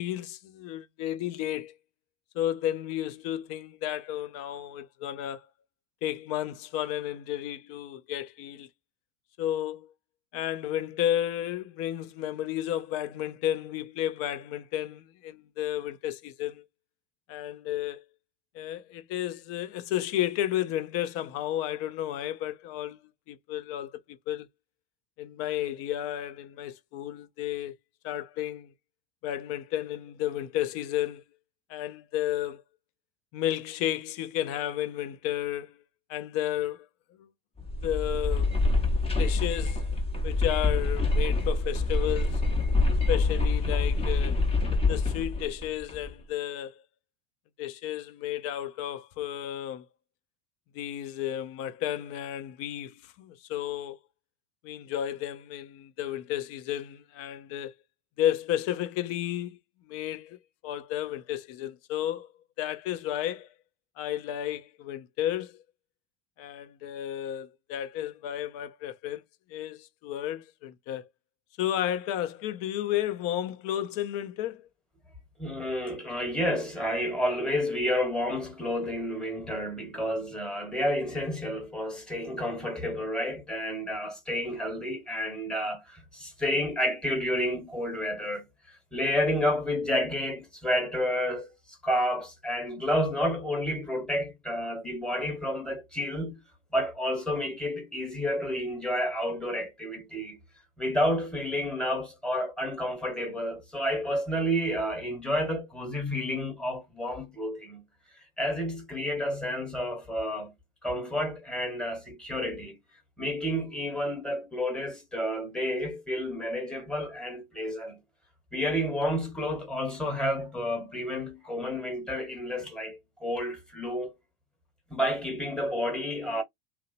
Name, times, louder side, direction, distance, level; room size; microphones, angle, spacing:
voice 1, 0.0-1.7 2.3-5.5 6.0-8.7 9.4-9.9 10.3-16.6 17.3-18.0 18.5-23.0 23.3-23.9 24.3-24.5 25.2-27.7 28.0-28.7 29.2-31.2 31.7-32.6 33.3-35.8 36.1-36.9 37.2-37.3 37.8-38.5 39.2-39.9 40.2-42.4 43.1-44.4 44.9-46.8 47.6-49.8 50.7-54.0 54.6-57.7 58.2-59.6 59.9-60.4 60.6-62.3 62.6-63.5 64.0-65.6 66.4-69.2 69.5-71.1 71.6-74.6, left 12 dB, 55° left, 0.6 m, -32 dB
sound 1, 37.6-46.1, left 3 dB, 20° left, 1.0 m, -26 dB
voice 2, 75.4-96.4 96.7-100.4 100.8-107.9 108.4-110.5 110.8-112.8 113.2-118.0 118.5-124.1 124.9-126.4, equal, 5° left, 1.3 m, -30 dB
2.7 x 2.0 x 2.5 m
hypercardioid pair, 95°, 29 cm